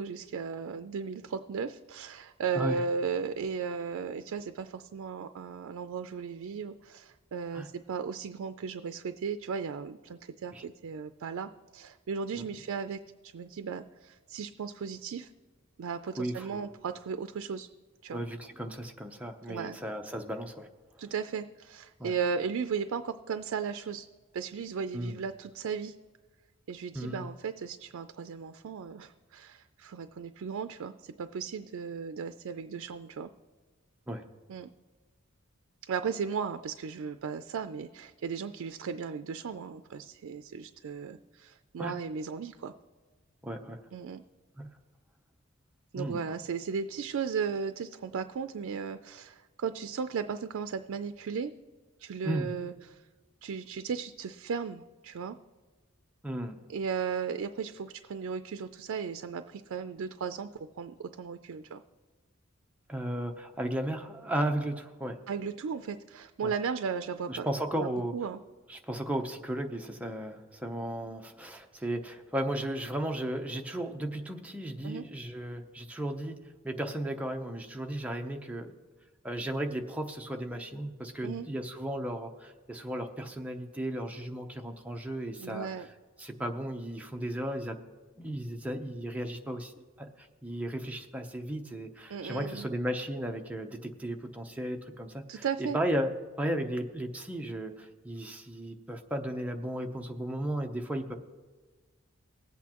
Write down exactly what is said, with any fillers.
jusqu'à deux mille trente-neuf, Ouais. heu et heu et tu vois, c'est pas forcément un un endroit où je voulais vivre, heu, Ouais. c'est pas aussi grand que j'aurais souhaité, tu vois? Il y a plein de critères qui Oui. étaient, heu, pas là. Mais aujourd'hui, je m'y OK. fais avec. Je me dis: «Bah, si je pense positif, bah, Oui, il potentiellement, on faut pourra trouver autre chose», tu vois? ouais, vu que c'est comme ça, c'est comme ça, mais Ouais, ça ça se balance, ouais. tout à fait et Ouais. heu et lui, il voyait pas encore comme ça la chose, parce que lui, il se voyait Mmh. vivre là toute sa vie et je lui ai dit: Mmh «Bah, mh. en fait, si tu veux un troisième enfant, heu, il faudrait qu'on ait plus grand», tu vois? C'est pas possible de de rester avec deux chambres, tu vois? Ouais. Mmh. Mais après, c'est moi, hein, parce que je veux pas ça, mais il y a des gens qui vivent très bien avec deux chambres, hein. Après, c'est c'est juste, heu, Ouais. moi et mes envies, quoi. Ouais, ouais, Mmh mh. ouais. Donc Mmh. voilà, c'est c'est des petites choses, heu, tu sais, tu te rends pas compte, mais heu, quand tu sens que la personne commence à te manipuler, tu Mmh. le tu tu tu sais, tu te fermes, tu vois? Mmh. Et heu et après, il faut que tu prennes du recul sur tout ça et ça m'a pris quand même deux trois ans pour prendre autant de recul, tu vois? Heu, avec la mer? Ah, avec le tout, ouais, Avec le tout, en fait. Bon, ouais. la mère, je la je la vois Je pas pense encore pas au beaucoup, hein. je pense encore au psychologue et ça ça ça m'en c'est ouais, moi, je je vraiment, je j'ai toujours depuis tout petit, je Mmh mh. dis je j'ai toujours dit, mais personne n'est d'accord avec moi, mais j'ai toujours dit: «J'aurais aimé que, heu, j'aimerais que les profs, ce soient des machines», parce qu'il Mmh. y a souvent leur il y a souvent leur personnalité, leur jugement qui rentre en jeu et ça Ouais. c'est pas bon. Ils font des erreurs, ils a ils a ils réagissent pas aussi a ils réfléchissent pas assez vite et Mmh j'aimerais que ce mh, soit mmh. des machines avec, heu, détecter les potentiels, des trucs comme ça. Tout à Et fait. pareil, heu, pareil avec les les psys, je ils ils peuvent pas donner la bonne réponse au bon moment et des fois ils peuvent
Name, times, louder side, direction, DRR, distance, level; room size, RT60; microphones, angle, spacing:
voice 1, 0.0-15.3 15.8-17.7 18.0-18.2 19.5-19.8 21.0-24.1 24.3-26.0 26.7-33.3 34.5-34.7 35.8-42.7 43.9-44.2 45.9-51.5 52.0-53.0 53.4-55.4 56.7-61.8 65.3-67.5 67.8-68.4 74.8-75.0 81.2-81.5 85.4-85.9 92.1-92.7 95.3-95.8, right 6 dB, 80° right, 9 dB, 0.4 m, -36 dB
voice 2, 16.2-16.7 18.1-20.7 22.0-22.1 24.9-25.2 26.9-27.3 34.1-34.2 41.8-42.0 43.4-43.8 44.6-44.7 45.9-46.2 52.2-52.5 56.2-56.6 62.9-65.2 66.4-66.5 67.3-68.1 68.7-78.7 79.2-85.7 86.2-87.8 88.2-89.7 90.0-101.2, right 1 dB, 5° right, 3 dB, 0.6 m, -35 dB
19.5 x 8.3 x 2.9 m, 1.4 s
head